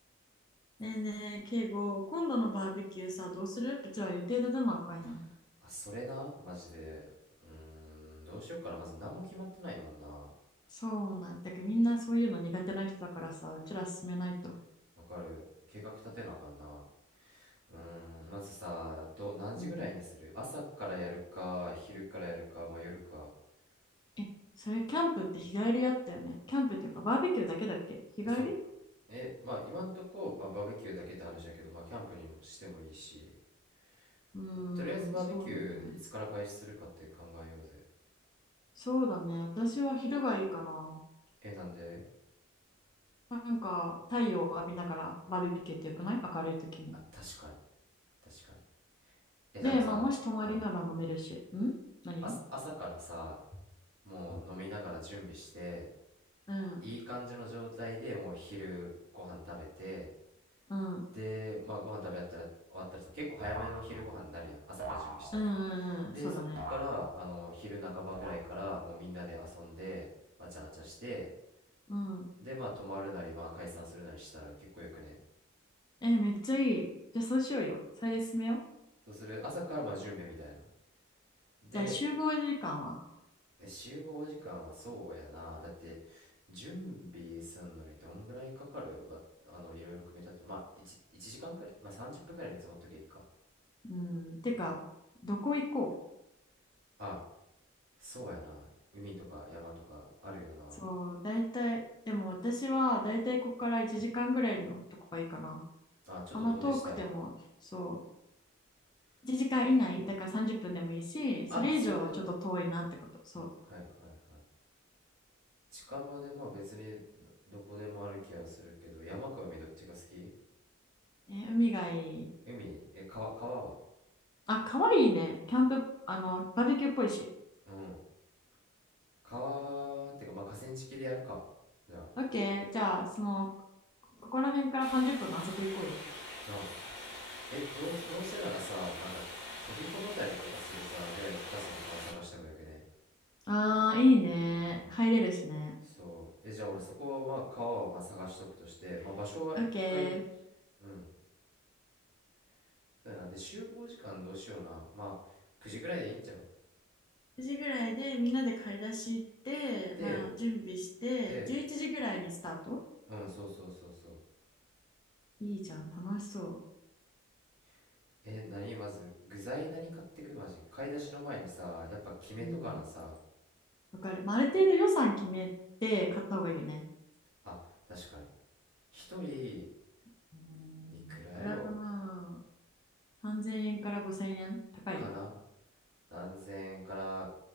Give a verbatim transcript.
ねえねえ、敬語、今度のバーベキューさ、どうする？うちは予定立てなあかんやん。それな、マジで。うーん、どうしようかな。まず何も決まってないもんな。そうなんだけど、みんなそういうの苦手な人だからさ、うちら進めないと。わかる。計画立てなあかんな。うーん、まずさ、ど、何時ぐらいにする？朝からやるか、昼からやるか、まあ、夜か。え、それキャンプって日帰りやったよね。キャンプっていうか、バーベキューだけだっけ？日帰そう。り？え、まあ今んとこ、まあ、バーベキューだけって話だけど、まあキャンプにもしてもいいし、うーとりあえずん、バーベキそうだューいね。つから開始するかって考えようぜ。そうだね。私は昼がいいかな。え、なんで？なんか、太陽を浴びながらバーベキューってよくない？明るい時あ、に。確かに。確かに。え、じゃあで、まあ、さ、もし泊まりなら飲めるし。ん何が？朝朝からさ、もう飲みながら準備して、うん、いい感じの状態でもう昼ご飯食べて、うん、で、まあ、ご飯食べやったら終わったらさ結構早めの昼ご飯になるやん、朝から準備したうん、ら。うん、でそっそうだね。からあの昼半ばぐらいからもうみんなで遊んでわちゃわちゃして、うん。でまあ泊まるなりまあ解散するなりしたら結構よくね？え、めっちゃいい。じゃあそうしようよ。それで進めよう。そうする？朝からまあ準備みたいなじゃあで、集合時間は？え集合時間はそうやな。だって準備すんのにどんぐらいかかる？まあのいろいろ組み立ててまあ 1, 一時間くらい、まあ、さんじゅっぷんくらいでその時いいか。うん。てか、どこ行こあ、そうやな。海とか山とかあるよう？な。そう、大体、でも私は大体ここからいちじかんぐらいのとこがいいかな。あ、ちょっとあんま遠く遠出したい。ても、そう、いちじかん以内、だからさんじゅっぷんでもいいし、そあ、れ以上はちょっとそういうこと。遠いなってこと。そはいはいはい。近場でまあ別にどこでもある気がするけど、山か海どっちが好き？う。え、海がいい。海？え、川、川は？あ、かわいいね。キャンプ、あの、バーベキューっぽいし。うん。川ってかまあ河川敷でやるか。じゃあ。オッケー。じゃあ、その、ここら辺からさんじゅっぷんのあそこ行こうよ。うん。え、どう、どうせならさ、なんか飛び込んだりとかするさ、ぐらいの深さとか探してもよくね？あー、いいね。入れるしね。そう。え、じゃあ俺そこはまあ川をまあ探しとくとして、まあ場所はオッケ一回、ー。うん。そうやな。で、集合時間どうしような。まあ、くじぐらいでいいんちゃう？くじぐらいでみんなで買い出し行って、まあ、で、準備して、で、じゅういちじぐらいにスタート。うん、そうそうそうそう。いいじゃん。楽しそえ、何まず、具材何買ってく？マジ。買い出しの前にさ、やっぱ決う。めとかなうん。さ。わかる。まあ、ある程度予算決めて買った方がいいよね。あ、確かに。一人、ういくん。いくらからやろ？な？ さんぜん 円からごせんえん高いよ。かな？何千円から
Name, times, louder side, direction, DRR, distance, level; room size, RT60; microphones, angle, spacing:
voice 1, 0.8-5.3 10.7-14.6 19.6-19.9 24.2-24.3 24.6-28.5 34.3-35.9 38.8-41.0 43.3-46.9 49.6-51.7 52.0-52.3 56.5-56.9 60.7-61.1 65.3-66.6 71.9-72.3 76.0-76.9 77.1-78.6 81.7-83.0 93.8-94.8 95.2-95.9 100.8-101.8 102.1-104.8 105.1-105.6 106.3-107.3 107.7-108.0 109.2-112.1 112.4-112.8 113.3-113.5 121.3-122.3 124.5-127.3 132.2-133.5 134.2-136.0 143.5-145.7 149.6-150.2 157.4-162.8 165.4-166.6 172.4-172.8 174.0-175.5 175.8-176.8 180.3-181.1 181.4-182.4 183.2-184.6 184.9-185.1, left 1 dB, 20° left, 0 dB, 0.4 m, -33 dB
voice 2, 5.6-7.0 7.4-10.3 15.1-15.4 15.7-16.8 17.2-23.3 28.2-28.5 29.1-33.2 33.9-34.1 34.7-37.8 41.4-42.0 47.1-47.6 48.2-48.5 49.5-50.0 50.4-50.6 52.2-53.4 54.0-55.8 56.8-60.1 61.1-62.4 62.7-65.3 66.1-66.4 66.7-70.0 70.4-71.3 72.4-75.2 79.1-80.7 81.6-82.0 83.6-89.2 89.4-93.2 97.0-97.2 98.0-98.7 98.9-100.8 106.0-107.0 111.5-112.2 113.6-114.4 115.7-120.3 122.4-123.7 127.7-128.0 129.2-131.4 131.9-132.1 136.4-136.7 137.5-139.2 139.6-142.8 144.7-144.9 145.8-149.6 149.9-150.1 150.8-151.1 153.0-156.4 160.0-160.3 161.3-161.5 163.1-164.2 167.7-167.8 168.2-173.1 177.4-177.5 177.9-178.2 178.9-179.6 180.9-181.7 184.9-185.4 186.1-187.3, left 1 dB, 75° right, -5 dB, 1.5 m, -42 dB
sound 1, 63.4-64.4 64.8-65.7 66.6-67.6 68.1-68.8, right 2 dB, 45° right, 0.6 m, -44 dB
sound 2, 134.8-142.1, left 1 dB, 55° left, 1.0 m, -44 dB
3.3 x 2.5 x 3.4 m, 0.86 s
head